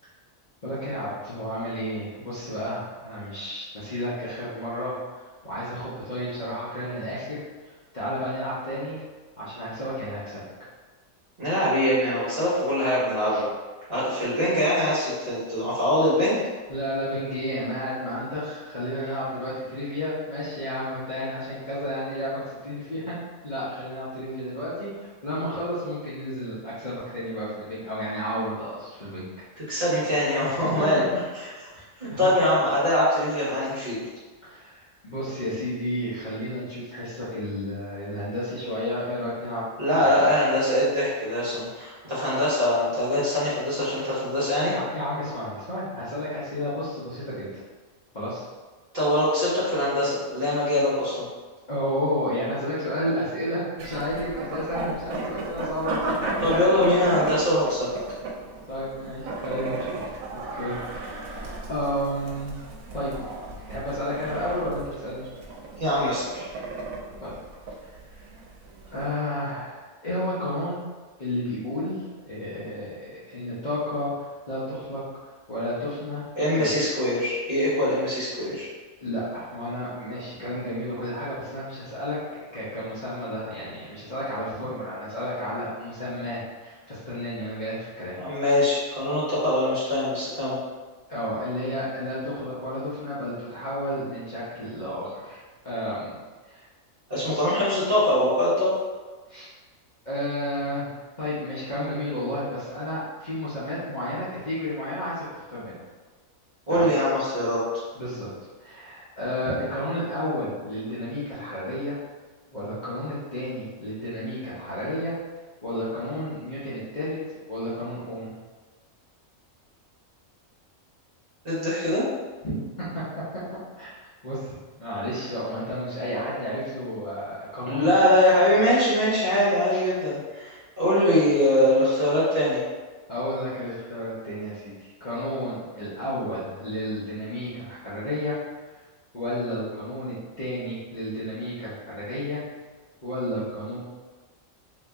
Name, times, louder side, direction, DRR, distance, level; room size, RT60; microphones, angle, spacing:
voice 1, 0.6-7.4 7.9-9.0 9.4-10.4 13.3-13.4 16.7-23.2 23.4-29.2 30.4-30.5 30.8-31.0 31.4-32.5 34.4-39.6 40.0-40.2 44.5-47.5 48.1-48.4 51.7-56.5 58.7-60.0 60.3-62.6 62.9-63.1 63.7-65.2 67.2-67.3 67.9-68.0 68.9-70.8 71.2-75.0 75.5-76.2 76.6-76.7 79.0-88.1 91.1-96.2 96.4-96.7 97.2-97.4 99.3-99.5 100.0-100.9 101.2-105.7 106.7-106.9 107.9-108.3 108.6-112.0 112.5-115.2 115.6-117.2 117.5-118.3 122.4-124.5 124.8-127.9 129.7-129.8 133.1-138.4 139.1-142.4 143.0-143.8, equal, 40° left, -11 dB, 0.9 m, -32 dB
voice 2, 11.4-13.4 13.9-16.4 29.7-31.0 32.0-34.0 39.8-44.7 48.9-51.3 56.4-57.9 65.8-66.5 76.4-78.7 88.2-90.6 97.1-98.7 106.7-107.6 109.5-109.6 121.4-122.0 127.6-132.6, left 1 dB, 45° right, -9 dB, 1.2 m, -23 dB
sound 1, 53.8-69.1, right 3 dB, 80° right, 1.0 m, -35 dB
2.9 x 2.6 x 3.4 m, 1.4 s
omnidirectional pair, 1.5 m